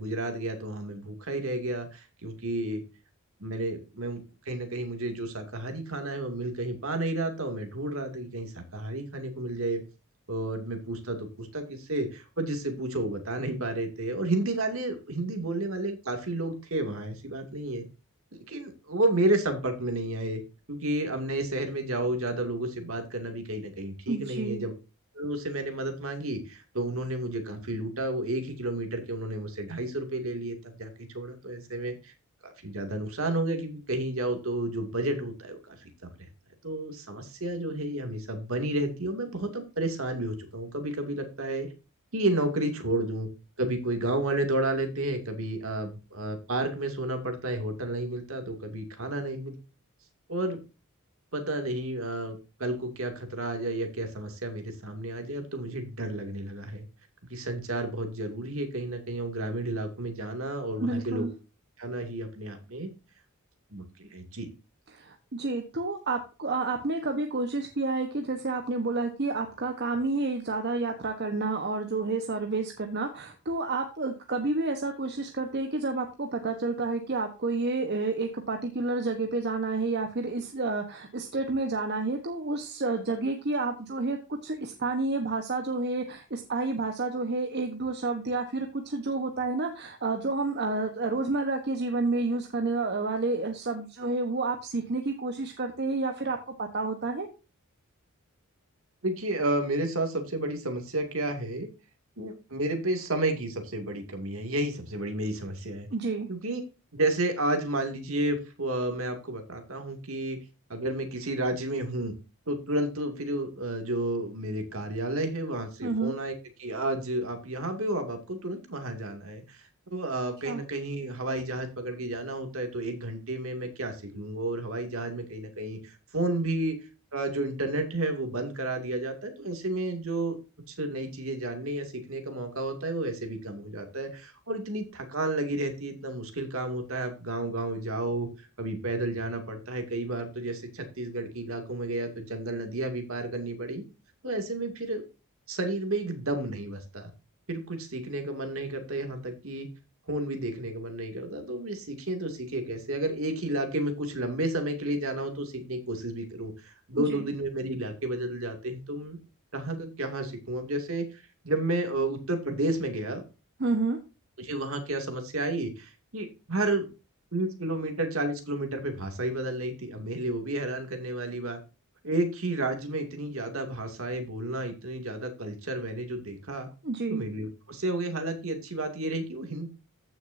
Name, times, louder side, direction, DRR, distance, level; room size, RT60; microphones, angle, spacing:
voice 1, 0.0-2.8 3.4-9.8 10.3-17.9 18.3-20.4 20.7-24.7 25.1-32.1 32.4-36.3 36.6-41.7 42.1-43.3 43.6-49.5 50.3-50.6 51.3-56.8 57.3-61.3 61.8-62.9 63.7-64.5 99.0-101.7 102.2-105.9 106.3-106.6 106.9-110.4 110.7-112.1 112.5-126.8 127.1-130.4 130.7-143.8 144.2-145.0 145.5-147.1 147.5-149.7 150.1-159.2 159.5-163.2 164.4-166.9 167.3-171.6 172.0-176.7 177.1-179.7, right 1 dB, 65° right, 5 dB, 2.5 m, -31 dB
voice 2, 24.1-24.6 60.8-61.3 64.9-97.3 105.9-106.3 115.8-116.1 120.4-120.6 156.9-157.3 163.6-164.0 176.8-177.2, right 3 dB, 50° right, 4 dB, 1.2 m, -30 dB
14.5 x 6.5 x 2.7 m, 0.31 s
head